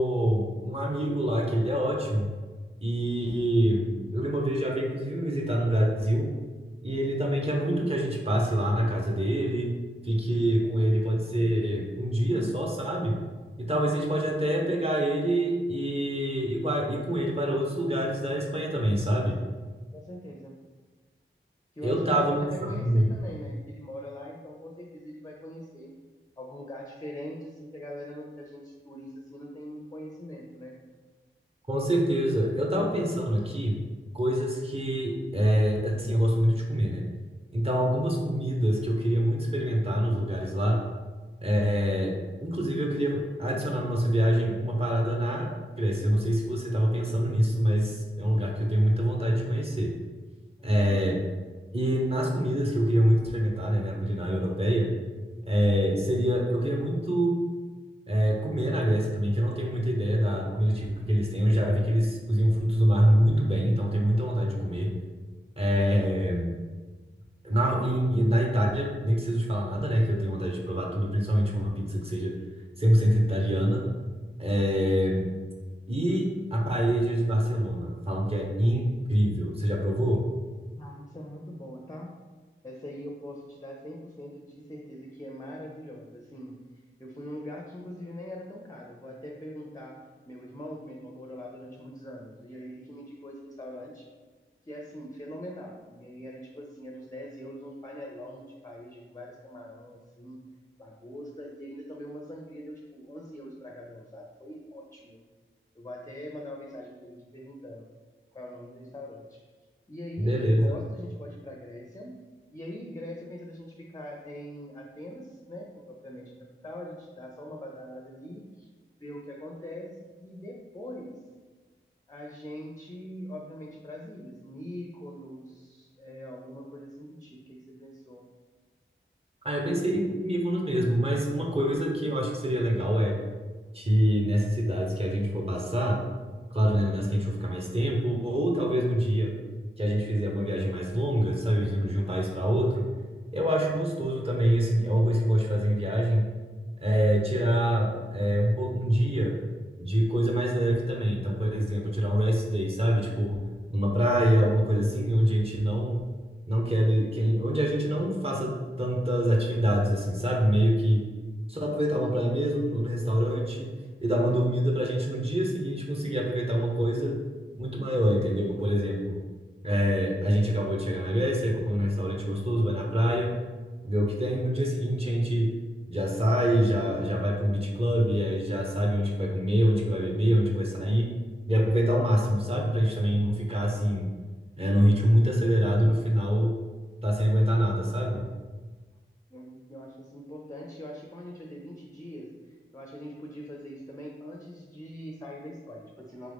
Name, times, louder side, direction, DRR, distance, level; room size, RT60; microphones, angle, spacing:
voice 1, 0.0-2.3 2.8-6.3 6.8-9.7 10.0-13.2 13.6-19.4 21.8-22.4 22.6-23.1 31.7-33.8 34.1-37.0 37.5-40.8 41.4-42.2 42.4-49.9 50.6-51.2 51.7-54.9 55.5-57.4 58.1-64.9 65.6-66.6 67.4-72.3 72.8-73.9 74.4-75.3 75.9-80.3 110.2-110.7 129.4-133.2 133.7-136.0 136.5-139.3 139.8-142.9 143.3-146.3 146.8-149.3 149.8-153.4 153.7-156.0 156.5-161.0 161.5-163.7 164.0-167.2 167.6-169.2 169.6-173.3 173.8-175.5 175.9-181.1 181.5-184.1 184.6-186.6 187.0-188.2, equal, 30° right, -1 dB, 0.8 m, -25 dB
voice 2, 19.9-20.6 21.7-25.9 26.4-30.8 50.6-51.2 80.7-82.1 82.6-86.6 87.0-94.1 94.6-100.4 100.8-105.2 105.7-107.9 108.3-109.4 109.9-112.2 112.5-118.7 119.0-119.9 120.2-121.2 122.1-128.3 189.3-196.3, left 1 dB, 15° left, 0 dB, 0.5 m, -42 dB
3.7 x 3.4 x 3.4 m, 1.4 s
wide cardioid pair, 65°, 21 cm